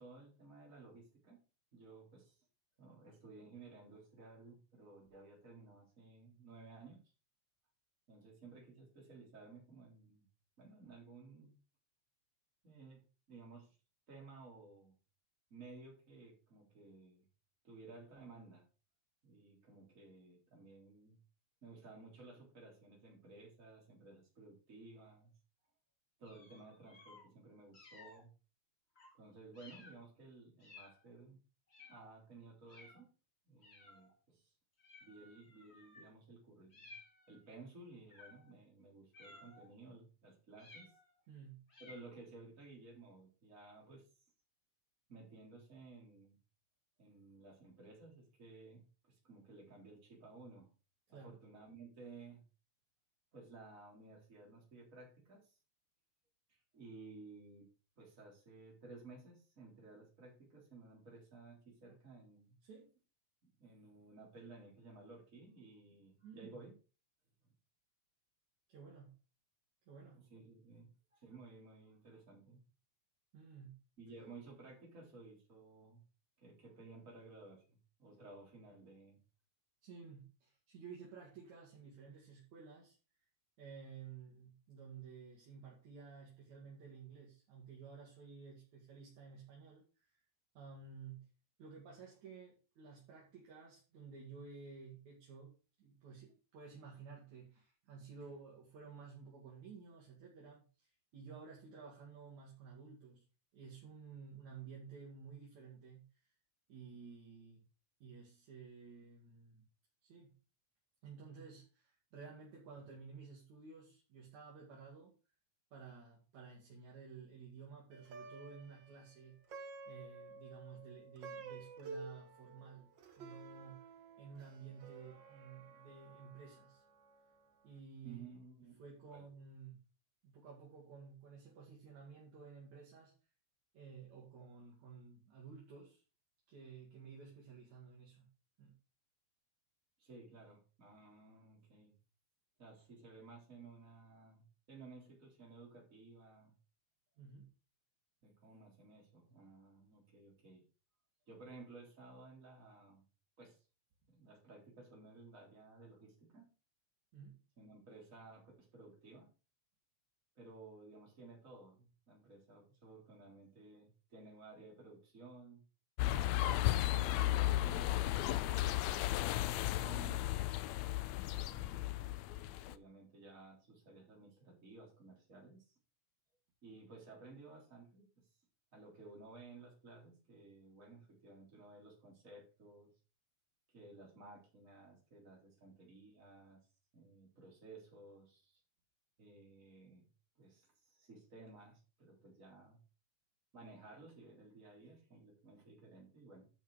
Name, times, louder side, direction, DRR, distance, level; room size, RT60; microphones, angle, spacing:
voice 1, 0.0-1.4 1.7-2.4 2.8-7.0 8.1-10.2 10.6-11.5 12.6-13.0 13.3-13.8 14.1-14.9 15.5-17.3 17.6-18.7 19.2-21.2 21.6-25.3 26.2-28.3 29.1-31.4 31.8-33.1 33.5-34.5 35.0-36.9 37.3-40.9 41.8-44.1 45.1-46.4 47.0-50.7 51.1-52.4 53.3-55.6 56.5-57.7 58.0-62.6 63.4-66.7 70.1-72.6 74.0-76.0 76.4-79.2 128.0-128.7 129.1-129.2 140.0-142.0 142.6-146.5 148.2-150.6 151.3-153.0 153.4-153.6 154.1-156.5 157.6-159.3 160.4-165.6 166.5-168.0 168.6-170.5 171.3-172.2 172.6-175.7 176.6-178.1 178.7-182.9 183.7-186.6 186.9-188.6 189.2-190.1 190.4-192.8 193.5-196.5, right 3 dB, 25° right, -2 dB, 3.8 m, -56 dB
sound 1, 26.2-27.3 27.7-28.2 29.0-29.2 29.5-30.0 30.6-31.0 31.7-32.1 32.7-33.0 33.6-34.2 34.8-36.1 36.7-37.4 38.1-38.5 39.1-39.7 40.6-41.2 41.7-42.2, left 3 dB, 25° left, 2.0 m, -58 dB
voice 2, 41.3-41.6 51.1-51.3 62.6-62.9 66.2-66.7 68.7-69.1 69.9-70.2 73.3-73.7 79.8-83.0 83.6-90.2 90.6-91.3 91.6-103.2 103.5-106.3 106.7-107.6 108.0-109.6 110.0-110.3 111.0-115.1 115.7-119.4 119.9-122.9 123.2-123.9 124.2-126.8 127.6-128.2 128.8-129.8 130.2-133.1 133.7-136.0 136.5-138.3 138.6-138.7 147.2-147.5 157.1-157.4, right 5 dB, 70° right, -3 dB, 3.6 m, -54 dB
Plucked string instrument, 117.9-127.3, right 4 dB, 55° right, 1.4 m, -52 dB
sound 2, 166.0-172.7, left 14 dB, 80° left, 1.7 m, -34 dB
11.0 x 5.8 x 4.8 m, 0.34 s
omnidirectional pair, 3.4 m